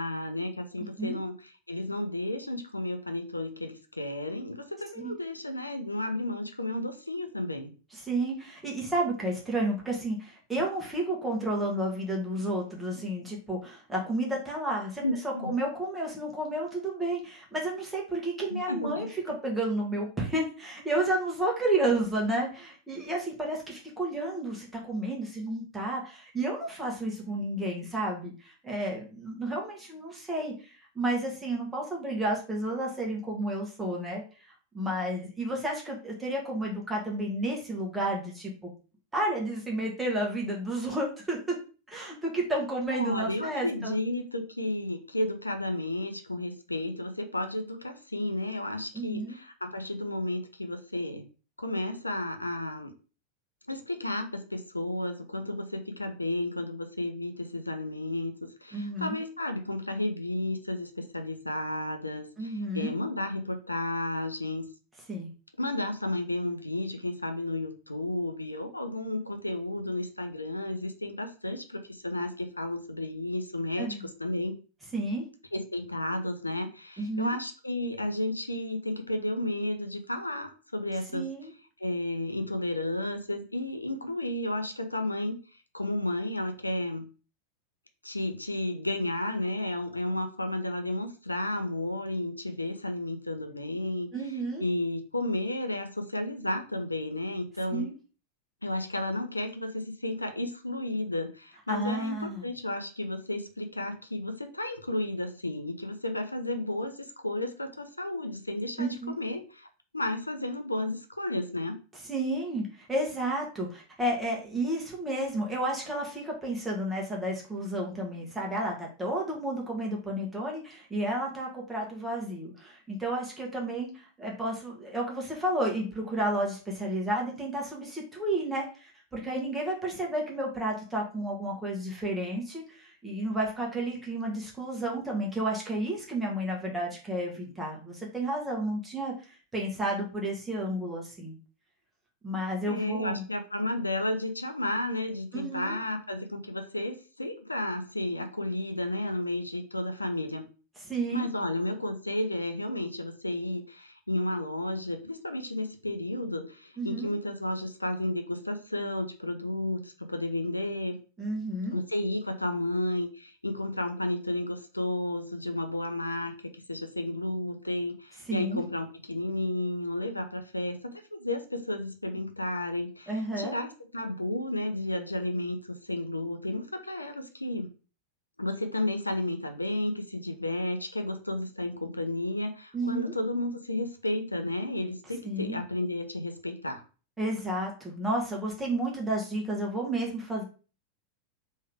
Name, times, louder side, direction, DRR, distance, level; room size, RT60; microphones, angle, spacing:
voice 1, 0.0-7.7 15.0-15.6 18.5-19.1 42.9-51.3 51.6-52.9 53.7-64.7 65.6-74.6 75.5-81.3 81.8-85.4 85.7-87.1 88.0-94.1 94.6-97.9 98.6-109.7 109.9-111.8 142.6-150.5 151.1-161.0 161.7-177.7 178.4-186.8, left 1 dB, 85° left, 7 dB, 0.5 m, -32 dB
voice 2, 8.0-15.0 15.4-34.2 34.7-38.7 39.1-41.4 41.9-44.0 48.9-49.4 58.7-59.2 62.4-62.9 65.1-65.3 73.8-74.1 74.9-75.2 77.0-77.4 81.1-81.5 94.1-94.6 97.7-97.9 101.7-102.5 108.8-109.2 112.1-139.1 139.5-141.4 142.2-143.2 145.3-145.8 150.9-151.3 156.8-157.1 161.2-161.8 168.3-168.6 173.1-173.6 182.7-183.1 185.2-185.6 187.2-190.4, right 1 dB, 10° right, -2 dB, 1.4 m, -31 dB
3.6 x 3.2 x 3.4 m, 0.36 s
figure-of-eight pair, 90°, 0 cm